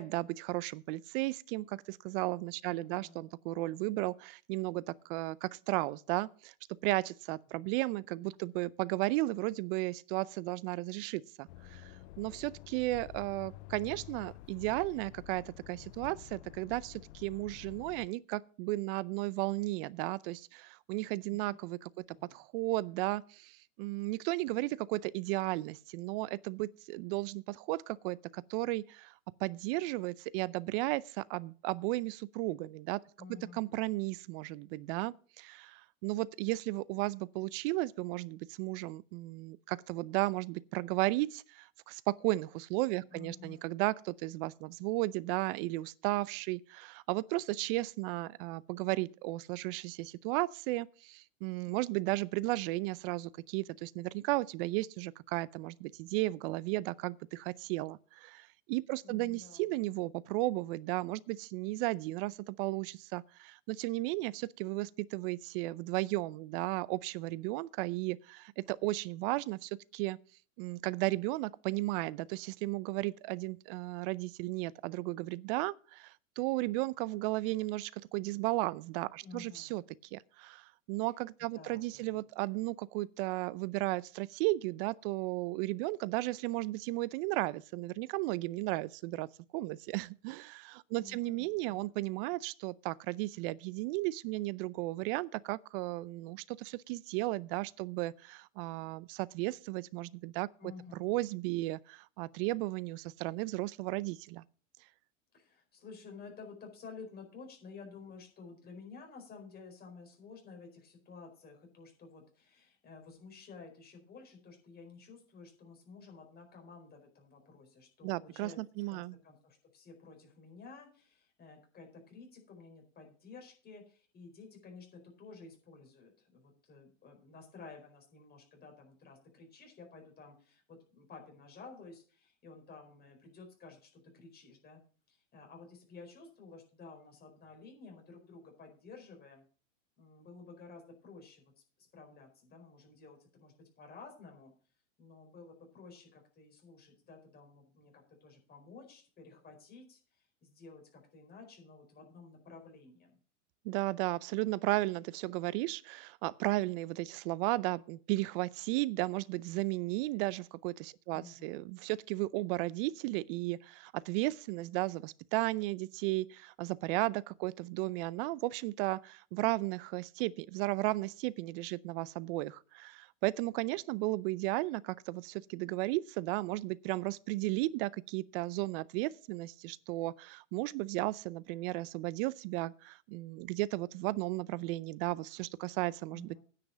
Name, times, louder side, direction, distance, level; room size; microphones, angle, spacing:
voice 1, 0.0-6.5 6.8-21.9 22.3-29.1 29.4-33.0 33.5-70.2 70.6-79.8 80.1-89.3 89.5-100.5 101.0-104.4 118.0-119.2 153.6-186.4, right 20 dB, 45° right, 0.6 m, -34 dB
voice 2, 2.7-3.3 7.5-7.8 21.3-21.6 22.0-22.4 33.2-33.8 43.1-43.8 59.0-59.7 79.2-79.8 81.5-82.2 91.0-91.8 100.6-101.3 105.3-118.6 118.9-134.8 135.1-139.4 140.0-141.4 141.8-144.5 145.0-153.2 161.1-161.7 186.1-186.4, left 4 dB, 25° left, 4.6 m, -53 dB
sound 1, 11.5-18.1, left 16 dB, 60° left, 0.6 m, -50 dB
9.9 x 5.9 x 8.1 m
hypercardioid pair, 125°, 38 cm